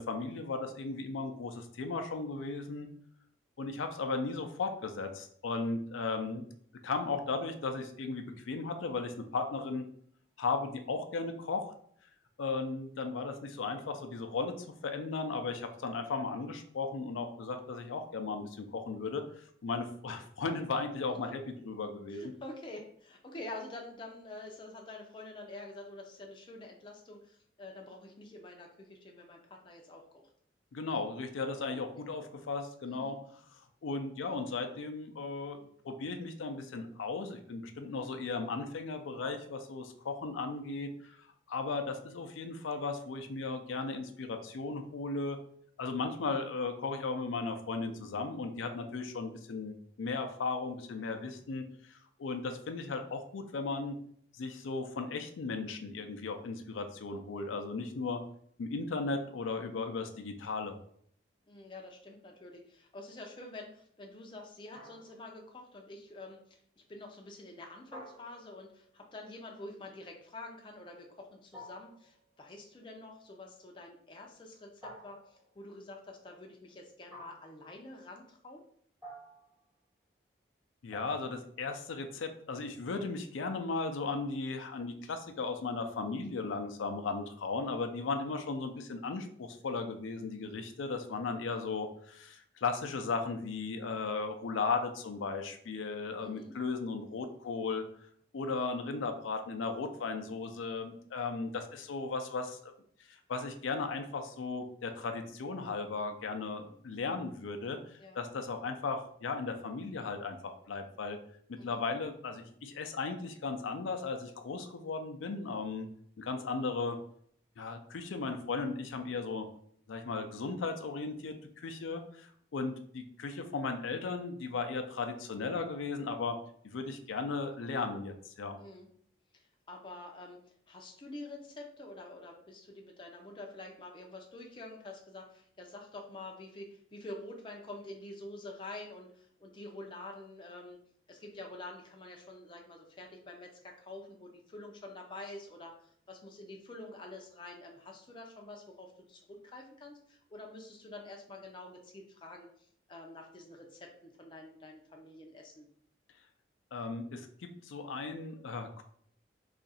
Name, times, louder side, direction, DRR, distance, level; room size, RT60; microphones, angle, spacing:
voice 1, 0.0-2.9 3.6-6.4 6.8-9.8 10.4-11.7 12.4-14.5 14.8-19.2 19.6-21.4 21.7-22.2 30.7-33.2 33.8-35.6 35.8-41.2 41.5-45.4 45.8-54.0 54.3-58.2 58.6-60.8 80.8-97.8 98.3-102.7 103.1-111.2 111.5-115.9 116.2-117.0 117.6-119.5 119.9-126.4 126.6-128.6 156.7-158.8, left 4 dB, 90° left, 5 dB, 0.4 m, -36 dB
voice 2, 22.1-30.3 32.8-33.2 61.5-66.6 66.9-78.6 96.2-96.5 108.0-108.2 111.6-111.8 128.6-128.9 129.3-130.4 130.7-140.8 141.1-155.7, left 2 dB, 25° left, 1 dB, 0.4 m, -47 dB
sound 1, 64.7-65.4 67.9-68.8 71.5-72.1 74.8-75.5 77.1-77.6 79.0-79.6 80.9-81.6, right 1 dB, 15° right, 0.9 m, -50 dB
2.8 x 2.4 x 4.0 m, 0.63 s
head